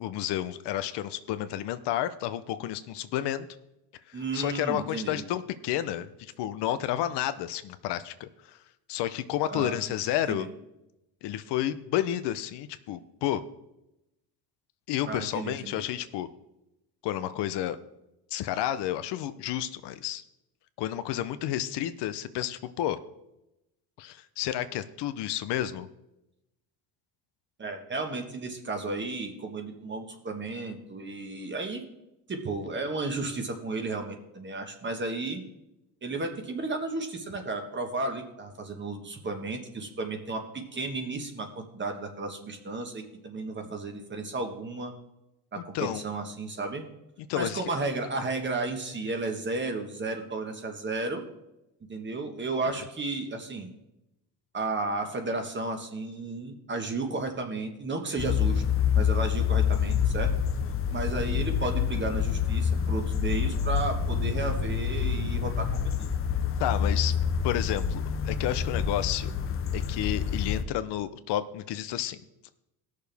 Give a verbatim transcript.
vamos dizer, um, era, acho que era um suplemento alimentar, tava um pouco nisso com um suplemento. Só que era Hum, uma quantidade entendi. tão pequena que, tipo, não alterava nada, assim, na prática. Só que como a Ah, tolerância é sim, entendi. zero, ele foi banido, assim, tipo, pô, eu Ah, entendi, pessoalmente, eu entendi. achei, tipo, quando é uma coisa descarada, eu acho vu- justo, mas quando é uma coisa muito restrita, você pensa, tipo, pô, será que é tudo isso mesmo? É, realmente, nesse caso aí, como ele tomou um suplemento, e aí, tipo, é uma injustiça com ele, realmente, também acho, mas aí ele vai ter que brigar na justiça, né, cara? Provar ali que tava fazendo uso do suplemento, que o suplemento tem uma pequeniníssima quantidade daquela substância e que também não vai fazer diferença alguma na Então, competição, assim, sabe? então, Mas mas como a regra, a regra em si, ela é zero, zero, tolerância zero, entendeu? Eu acho que, assim, a, a federação assim agiu corretamente, não que seja justo, mas ela agiu corretamente, certo? Mas aí ele pode brigar na justiça por outros meios para poder reaver e voltar a competir. tá, mas, por exemplo, é que eu acho que o negócio é que ele entra no top, no quesito assim.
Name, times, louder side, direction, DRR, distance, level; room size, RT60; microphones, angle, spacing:
voice 1, 0.0-3.5 4.1-8.6 8.9-10.5 11.2-13.4 14.9-16.3 17.0-17.8 18.3-20.2 20.8-23.0 24.0-25.9 45.7-46.0 47.3-47.6 66.6-67.1 67.4-69.3 69.7-72.2 72.4-72.5, left 12 dB, 70° left, 12 dB, 0.8 m, -31 dB
voice 2, 4.1-5.2 9.4-9.8 10.3-10.5 15.1-15.8 27.6-31.8 32.3-35.4 36.0-44.9 45.5-46.8 47.3-51.2 51.9-53.7 54.5-58.6 58.9-60.3 60.9-66.1, right 3 dB, 25° right, 5 dB, 1.5 m, -33 dB
sound 1, 58.2-70.6, left 7 dB, 30° left, 0.7 m, -27 dB
18.5 x 6.6 x 3.5 m, 0.91 s
cardioid pair, 125°, 43 cm